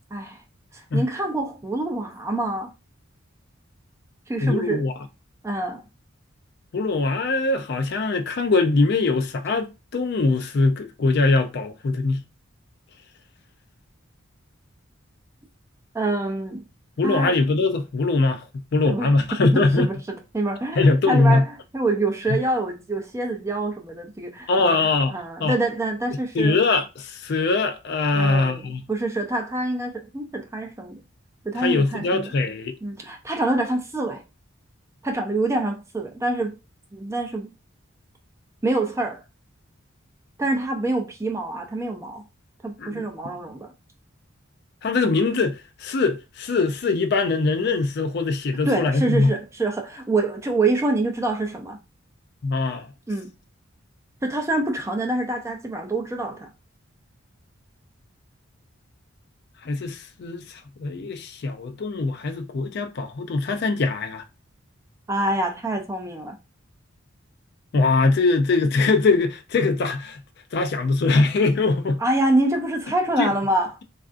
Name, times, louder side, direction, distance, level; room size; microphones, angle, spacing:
voice 1, 0.1-0.4 0.7-2.7 4.3-4.9 5.4-5.8 15.9-16.7 17.0-17.4 18.9-21.4 21.7-26.6 28.1-31.0 31.4-32.3 32.8-34.2 35.0-36.5 36.9-37.5 38.6-39.2 40.4-42.2 42.6-43.7 48.7-51.8 53.1-53.3 54.2-56.5 65.1-66.4 72.0-73.7, right 2 dB, 15° right, 0.4 m, -26 dB
voice 2, 4.4-4.9 6.7-12.2 17.0-18.5 18.7-19.9 20.7-21.4 22.3-22.4 24.5-25.1 25.4-25.6 26.3-28.8 31.5-32.8 42.8-43.1 44.8-49.3 52.4-52.9 59.6-64.2 67.7-70.2 70.5-72.0 73.2-73.3, left 3 dB, 50° left, 0.4 m, -22 dB
3.4 x 2.4 x 2.4 m
head